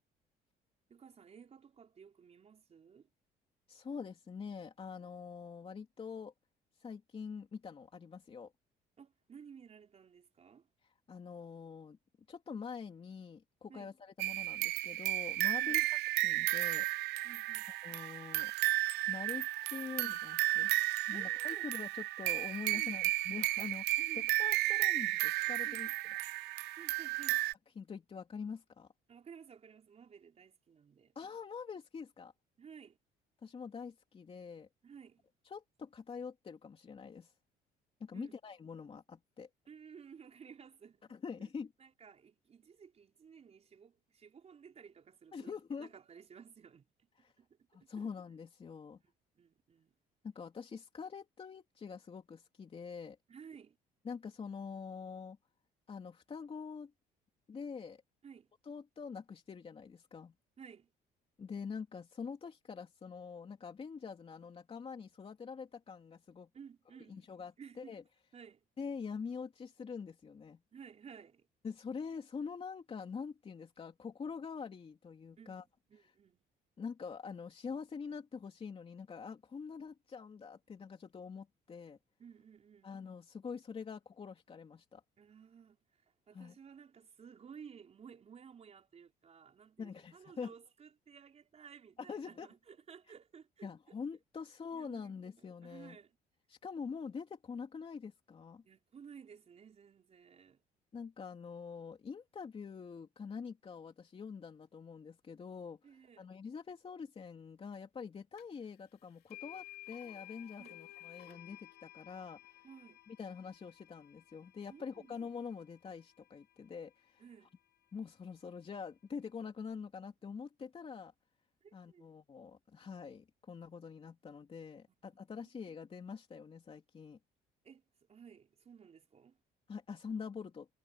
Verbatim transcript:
ゆかさん、映画とかってよく見ます？そうですね。あのー割と最近見たのありますよ。あ、何見られたんですか？はあのーちょっと前に公開はい。されたものなんですけど、マーベル作品で、うんうん。あのーマルチユニバース、なんかタイトルはちょっと思い出せないんですけど、あの、ドクター・ストレンジとスカーレット・ウィッチのはいはいはいはい。作品と言ってわかりますか？あ、わかりますわかります。マーベル大好きなんで。ああー、マーベル好きですか？はい。私も大好きで、はい。ちょっと偏ってるかもしれないです。なんか見てうん。ないものもあって。うん、わかります。はい。なんか、い一時期いちねんによん、よん、ごほん出たりとかすると見なかったりしますよね。そうなんですよ。うんうんなんか私、スカーレット・ウィッチがすごく好きで、うん。はい。なんかその、あの、双子ではい。弟を亡くしてるじゃないですか。はい。で、なんかその時からその、なんかアベンジャーズのあの仲間に育てられた感がすごうんうく印ん。象があって、はい。で、闇落ちするんですよね。はいはい。で、それ、そのなんか、なんていうんですか、心変わりといううんか、うんうん。なんかあの幸せになってほしいのになんかあこんななっちゃうんだってなんかちょっと思ってうんうんあのすごいそれが心惹かれました。うん。ああ、はい。私はなんかすごいもやもやもやというか、なんていうか、何かです。彼女を救ってあげたいみたいな。いや本当いや、そうなんですよね。はい。しかももう出てこなくないですか？いや、来ないですね、全然。なんかあのインタビューか何かを私読んだんだと思うんですけど、あのエええ。リザベス・オルセンがやっぱり出たい映画とかも断ってアベンジャーズのその映画に出てきたからはい。みたいな話をしてたんですよ。で、やっぱり他うん。のものも出たいしとか言ってて、ええ。もうそろそろじゃあ出てこなくなるのかなって思ってたら、あの、はい、こんなことになったので、あ、新しい映画出ましたよね、最近。え、そはい、そうなんですか？はい、あ、サンダーボルト。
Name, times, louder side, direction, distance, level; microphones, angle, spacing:
voice 1, 0.9-3.1 9.0-10.7 13.7-13.9 15.6-15.8 17.2-17.7 21.1-21.7 22.7-23.0 24.0-24.3 25.6-25.9 26.8-27.4 29.1-31.2 32.6-33.0 34.8-35.3 38.1-38.4 39.7-41.0 41.4-41.5 41.8-47.1 47.4-48.1 49.0-49.9 53.3-53.8 58.2-58.5 60.6-60.9 66.5-67.3 67.6-68.0 68.3-68.7 70.7-71.5 75.4-76.4 82.2-82.9 85.2-94.0 94.7-96.2 98.6-100.6 105.8-106.3 110.6-110.8 111.3-111.5 112.6-113.0 114.7-115.1 117.2-117.6 121.6-122.1 124.9-125.6 127.6-129.4, right 7 dB, 40° right, 4.8 m, -56 dB
voice 2, 3.7-6.3 6.8-8.5 11.1-12.0 12.3-15.8 16.2-16.9 17.8-18.5 19.1-20.7 21.1-24.0 24.4-25.9 27.8-28.9 31.1-32.3 33.4-34.7 35.4-37.3 38.0-39.5 41.1-41.7 45.3-45.9 47.2-47.3 47.7-49.0 50.2-53.2 54.0-55.4 55.9-56.9 57.5-58.0 58.7-60.3 61.4-66.5 67.1-67.5 67.8-68.0 68.8-70.6 71.6-75.6 76.8-82.0 82.8-85.0 86.3-86.5 89.8-90.5 92.1-92.5 93.6-96.0 96.5-98.6 100.9-105.8 106.2-112.7 113.1-117.2 117.9-121.1 121.7-127.2 129.7-130.7, left 6 dB, 35° left, 3.1 m, -45 dB
sound 1, 14.2-27.5, right 18 dB, 80° right, 0.5 m, -33 dB
sound 2, 108.4-108.5 109.3-117.3, left 17 dB, 70° left, 3.0 m, -55 dB
cardioid pair, 110°, 17 cm